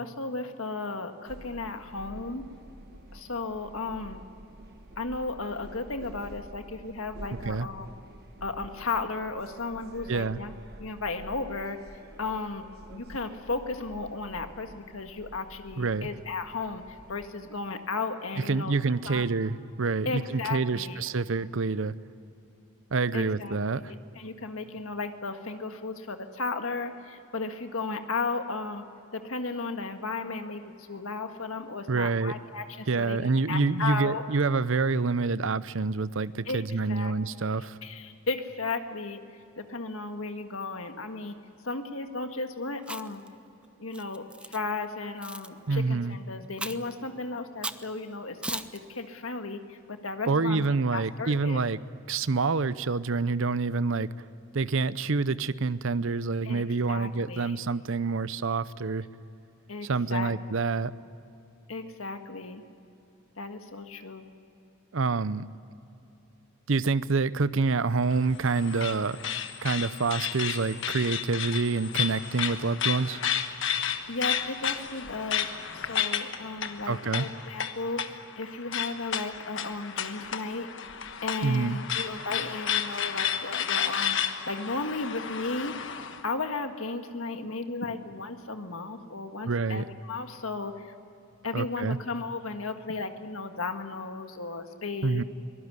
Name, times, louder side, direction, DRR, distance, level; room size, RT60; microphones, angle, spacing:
voice 1, 0.0-2.4 3.1-4.2 5.0-7.9 8.4-11.9 12.2-12.6 12.9-18.7 19.0-19.2 20.1-21.0 23.1-23.6 24.2-28.9 29.1-34.2 36.5-36.6 36.9-37.1 37.8-39.2 39.6-41.4 41.6-43.2 43.8-50.7 50.9-51.6 56.4-57.6 59.7-60.3 61.7-62.6 63.4-64.3 74.1-80.7 81.2-86.0 86.2-90.9 91.4-95.2, left 3 dB, 75° left, 6 dB, 1.7 m, -35 dB
sound 1, 1.3-17.3, right 1 dB, 50° right, 1.3 m, -48 dB
voice 2, 10.1-10.4 15.8-16.1 18.5-21.9 22.9-23.8 31.9-32.3 32.9-37.8 45.7-46.2 50.3-51.8 52.1-54.1 54.5-59.1 59.8-60.9 64.9-65.5 66.7-69.2 69.6-73.2 76.9-77.3 81.4-81.8 89.4-89.8 91.5-92.0 95.0-95.2, right 4 dB, 65° right, 16 dB, 0.7 m, -27 dB
Chewing mastication, 42.8-43.3 43.9-44.6 45.2-45.5 46.6-46.9 47.6-47.9 48.4-48.8, right 2 dB, 5° right, 0.5 m, -36 dB
sound 2, 68.0-86.2, left 9 dB, 60° left, 1.2 m, -32 dB
24.0 x 19.0 x 9.7 m, 2.7 s
head